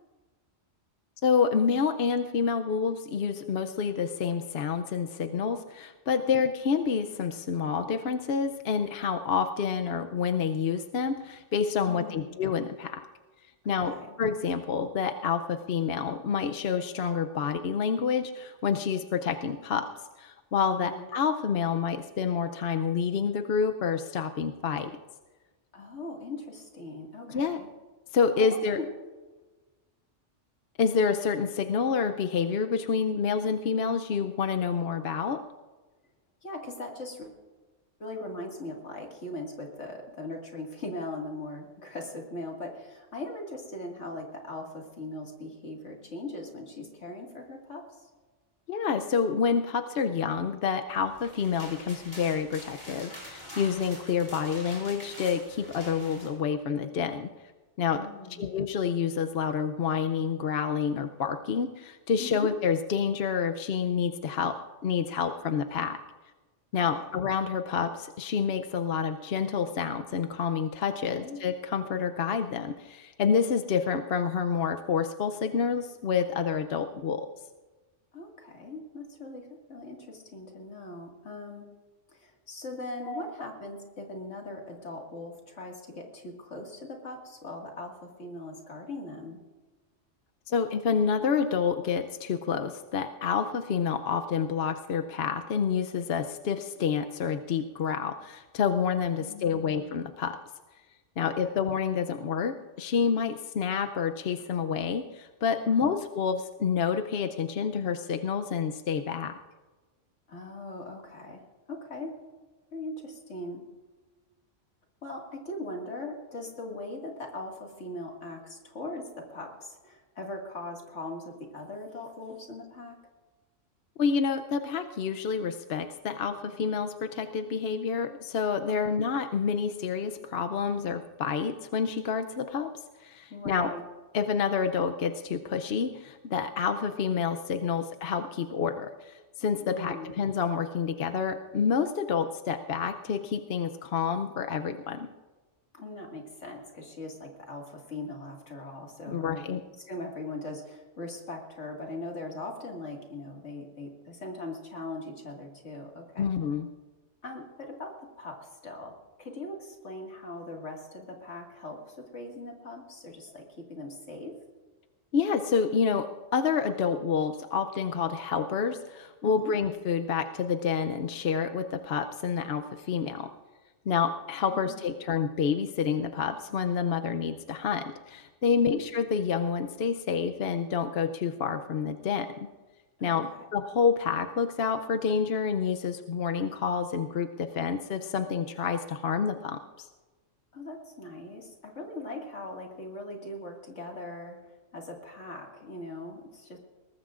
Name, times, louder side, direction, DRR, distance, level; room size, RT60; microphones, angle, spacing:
voice 1, 1.2-13.0 13.7-19.9 20.2-24.9 27.3-27.6 28.1-28.8 30.8-35.4 48.7-57.3 57.8-58.0 58.4-66.0 66.7-77.3 83.1-83.2 90.5-100.4 101.2-109.3 124.0-132.7 133.0-133.7 134.1-145.1 149.1-149.6 156.2-156.7 165.1-173.3 173.9-182.3 183.0-189.9, left 6 dB, 60° left, 7 dB, 0.8 m, -28 dB
voice 2, 11.8-12.4 13.6-14.1 20.8-21.1 25.7-27.7 28.3-28.9 36.4-37.3 38.0-48.1 57.9-58.5 62.2-62.5 66.7-67.1 71.0-71.4 78.1-81.7 82.1-89.4 99.2-99.9 101.2-101.3 105.7-106.0 110.3-112.2 112.7-113.6 115.0-123.0 128.7-129.0 133.3-133.8 139.7-140.2 145.7-149.5 149.8-156.3 157.2-164.3 169.2-169.5 174.5-174.8 178.6-178.8 183.0-183.5 190.5-196.6, left 2 dB, 75° left, 1 dB, 2.5 m, -40 dB
sound 1, 51.0-56.3, equal, 20° left, 4.7 m, -45 dB
22.0 x 19.0 x 2.5 m, 1.3 s
omnidirectional pair, 1.2 m